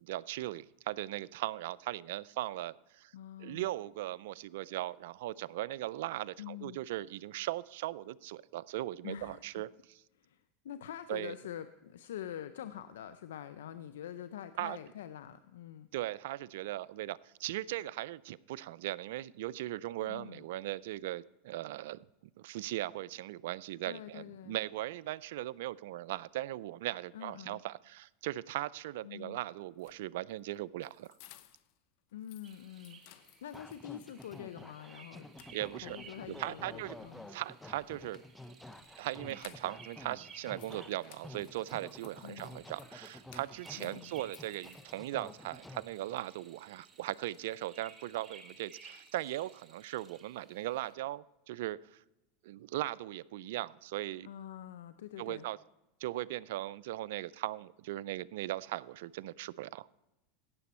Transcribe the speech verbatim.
叫 chili，它的那个汤，然后它里面放了哦。六个墨西哥椒，然后整个那个辣的程度嗯。就是已经烧烧我的嘴了，所以我就没办法吃。那他觉得所以是是正好的，是吧？然后你觉得就太他太太辣了，嗯。对，他是觉得味道其实这个还是挺不常见的，因为尤其是中国人和美嗯。国人的这个，呃，夫妻啊，或者情侣关系在里面。对对对。美国人一般吃的都没有中国人辣，但是我们俩就正好相嗯。反，就是他吃的那个嗯。辣度，我是完全接受不了的。嗯嗯，那他是第一次做这个吗？然后也不是，还是说他就他他就是他他就是他因为很长因为他现在工作比较忙，所以做菜的机会很少很少。他之前做的这个同一道菜，他那个辣度我还我还可以接受，但是不知道为什么这次但也有可能是我们买的那个辣椒，就是，嗯，辣度也不一样，所以啊，对对对。就会造就会变成最后那个汤就是那个那道菜我是真的吃不了。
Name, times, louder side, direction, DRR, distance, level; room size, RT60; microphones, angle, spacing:
voice 1, 0.0-3.1 3.4-9.7 11.1-11.3 14.6-14.8 15.9-22.1 22.4-31.1 35.5-36.0 36.4-37.0 37.3-38.2 39.0-52.0 52.4-54.3 55.2-55.6 56.0-59.9, right 15 dB, 75° right, 20 dB, 0.3 m, -38 dB
voice 2, 3.1-3.7 6.4-6.8 9.0-9.6 10.1-15.9 20.0-20.4 23.9-24.6 27.1-27.6 29.0-29.4 32.1-33.0 33.4-35.3 35.8-37.3 42.2-42.6 43.8-44.1 54.2-55.5, left 10 dB, 85° left, 12 dB, 0.5 m, -45 dB
sound 1, 29.7-31.8 32.1-34.4 34.8-34.9 35.2-36.1 37.7-40.0 40.3-45.2, left 15 dB, 65° left, 0.8 m, -60 dB
sound 2, 32.4-50.9, right 5 dB, 25° right, 1.7 m, -58 dB
sound 3, 33.5-45.8, left 2 dB, 5° left, 0.7 m, -51 dB
16.5 x 6.8 x 4.2 m, 0.98 s
hypercardioid pair, 110°, 0 cm